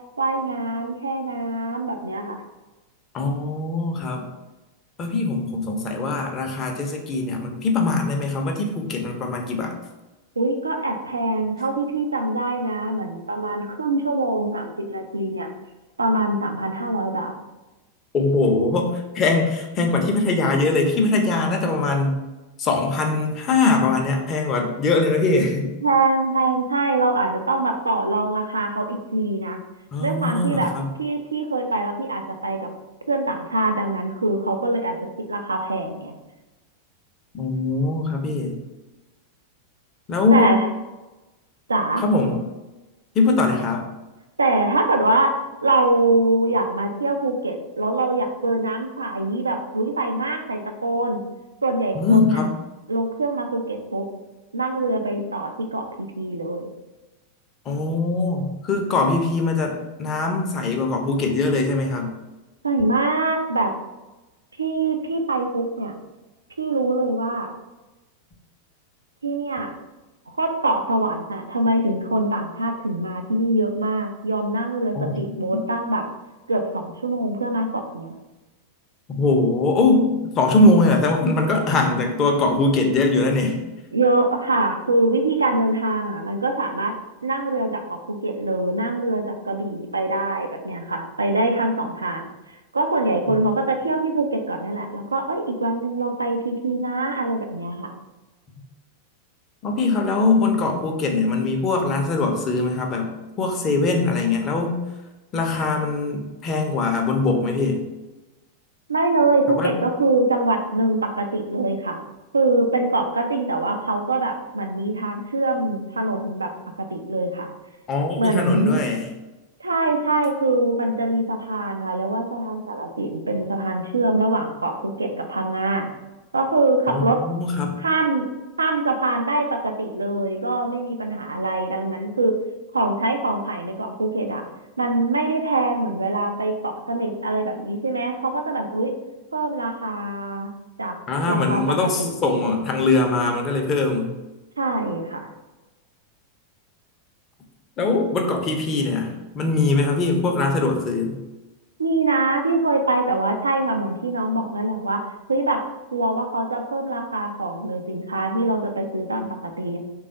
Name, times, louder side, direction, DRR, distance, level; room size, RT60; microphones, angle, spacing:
voice 1, 0.2-2.4 10.4-15.5 16.0-17.4 25.8-29.6 30.0-30.7 31.0-32.7 33.1-35.0 35.3-36.1 40.3-40.7 41.7-42.0 44.4-51.2 51.6-52.4 52.9-54.1 54.5-56.7 62.6-63.7 64.6-65.9 66.6-67.5 69.2-69.7 70.3-76.0 76.5-78.1 83.9-86.9 87.2-92.2 92.7-97.9 108.9-112.0 112.3-116.5 116.8-117.5 118.2-118.8 119.6-125.9 126.3-127.2 127.8-128.3 128.6-132.3 132.7-134.4 134.8-138.9 139.3-140.5 140.8-140.9 141.3-142.1 144.6-145.3 151.8-155.6 155.9-159.8, right 2 dB, 80° right, 5 dB, 0.4 m, -23 dB
voice 2, 3.1-4.3 5.0-9.8 18.1-22.2 22.6-25.7 29.9-30.9 37.3-38.6 40.1-40.6 42.0-42.4 43.1-43.9 51.9-52.5 57.7-62.1 74.9-75.6 79.1-83.6 93.3-93.4 99.6-103.1 103.4-104.8 105.3-107.9 109.5-109.7 117.9-119.1 126.9-127.7 141.1-144.1 147.8-151.2, left 3 dB, 30° left, 3 dB, 0.6 m, -21 dB
3.3 x 2.3 x 3.8 m, 1.1 s
figure-of-eight pair, 90°, 0 cm